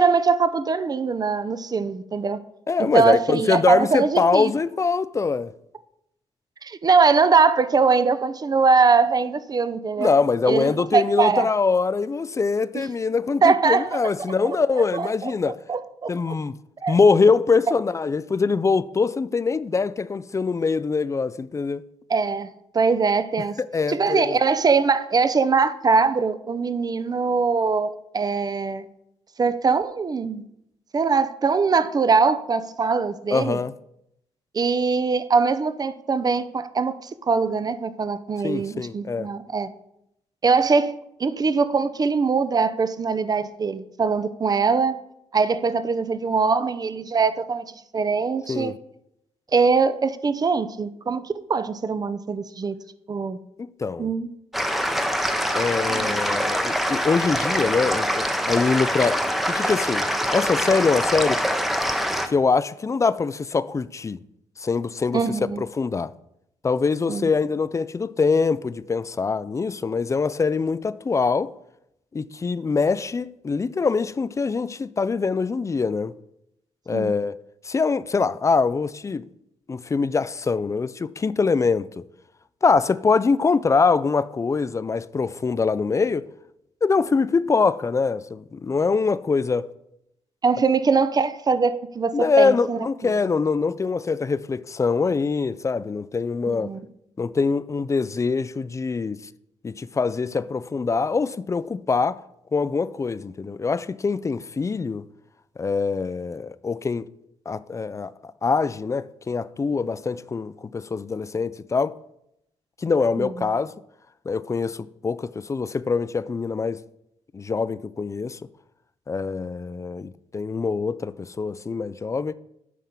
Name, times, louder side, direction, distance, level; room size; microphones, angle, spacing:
voice 1, 0.0-2.4 2.8-4.5 6.6-10.1 10.4-11.5 12.7-12.9 13.4-14.0 14.9-15.3 15.7-16.3 16.8-17.0 22.1-23.6 23.9-28.9 29.4-30.4 30.9-33.6 34.5-39.7 40.4-44.9 45.3-47.6 47.9-48.8 49.5-52.8 53.1-53.4 54.0-54.3 55.9-56.2 65.1-65.6 67.1-67.3 76.9-77.1 90.4-93.1 96.5-96.8 113.2-113.3, right 4 dB, 35° right, 0.6 m, -22 dB
voice 2, 2.7-5.5 10.0-15.6 16.1-16.5 16.9-21.8 23.6-24.4 33.3-33.7 38.4-39.3 48.5-48.8 53.6-54.1 55.5-59.2 59.5-60.1 60.3-61.4 62.2-64.2 64.6-65.3 65.6-66.1 66.6-71.5 72.1-76.1 76.9-77.4 77.6-79.3 79.7-82.0 82.6-86.3 86.8-89.7 92.1-96.7 97.2-99.2 99.6-102.2 102.5-105.0 105.6-107.1 107.5-108.1 108.4-112.0 112.8-113.7 114.3-116.8 117.3-118.4 119.1-122.3, left 4 dB, 25° left, 0.4 m, -23 dB
sound 1, 54.5-62.3, equal, ahead, 0.8 m, -24 dB
9.2 x 3.7 x 5.8 m
cardioid pair, 80°, 12 cm